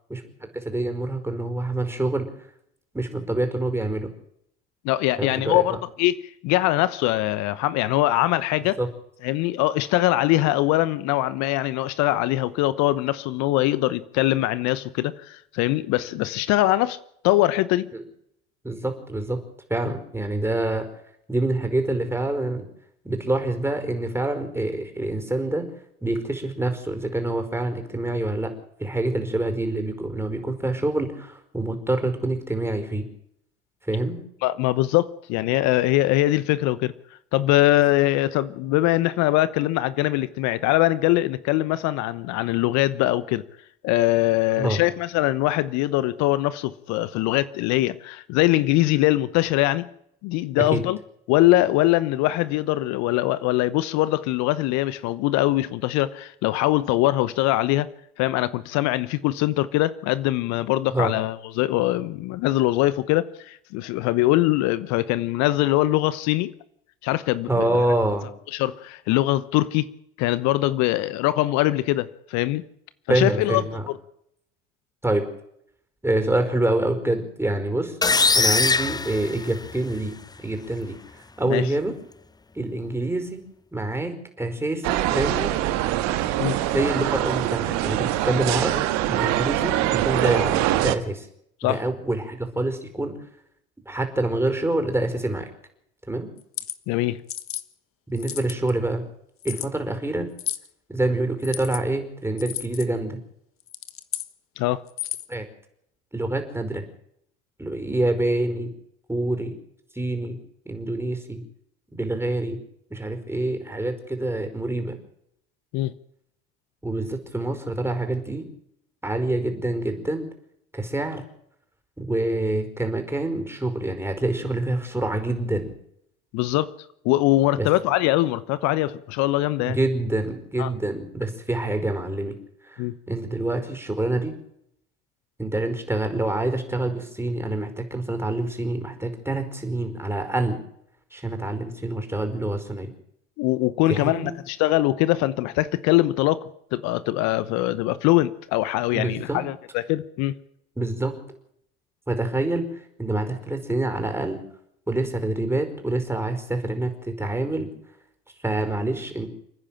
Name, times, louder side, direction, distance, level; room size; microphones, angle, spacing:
voice 1, 0.1-2.3 2.9-4.1 5.2-5.6 8.8-8.9 17.9-18.0 18.6-19.4 19.7-20.9 21.3-22.7 23.0-25.7 26.0-33.1 33.8-34.2 44.6-44.8 50.7-50.8 60.9-61.1 67.5-68.3 73.1-73.9 75.0-75.3 76.0-77.9 78.3-81.0 81.4-82.0 82.5-83.4 83.7-85.5 86.7-91.3 91.7-93.1 93.8-95.5 96.1-96.3 98.1-99.0 99.4-100.3 100.9-103.2 105.3-105.5 106.1-106.8 107.6-108.7 109.1-109.6 109.9-110.4 110.6-111.4 111.9-112.6 112.9-115.0 116.8-118.5 119.0-120.3 120.7-121.2 122.0-125.7 127.6-127.7 129.6-132.4 132.7-134.3 135.4-140.6 141.1-142.9 143.9-144.4 148.9-149.4 150.8-151.1 152.1-152.7 153.0-154.4 154.9-157.7 158.4-159.3, right 2 dB, 10° right, 5.1 m, -26 dB
voice 2, 4.8-6.2 6.4-8.8 9.2-17.0 17.2-17.9 34.4-36.9 37.3-43.4 43.8-49.9 50.2-51.0 51.3-57.9 58.2-66.5 67.0-67.8 68.5-69.9 70.2-72.6 73.1-73.6 81.5-81.7 86.4-86.6 91.6-91.8 96.9-97.2 104.6-104.8 115.7-115.9 126.3-126.7 127.0-129.8 130.6-130.7 132.8-132.9 143.4-150.3, left 16 dB, 70° left, 1.0 m, -22 dB
sound 1, 78.0-80.0, left 4 dB, 15° left, 0.7 m, -21 dB
sound 2, 84.8-91.0, right 13 dB, 70° right, 1.6 m, -23 dB
sound 3, 96.4-96.8 97.3-97.6 98.2-98.7 99.4-99.7 100.4-100.7 101.4-101.8 102.4-102.9 103.6-104.3 104.9-105.3, left 11 dB, 50° left, 1.4 m, -32 dB
29.0 x 10.0 x 9.1 m
hypercardioid pair, 70°, 29 cm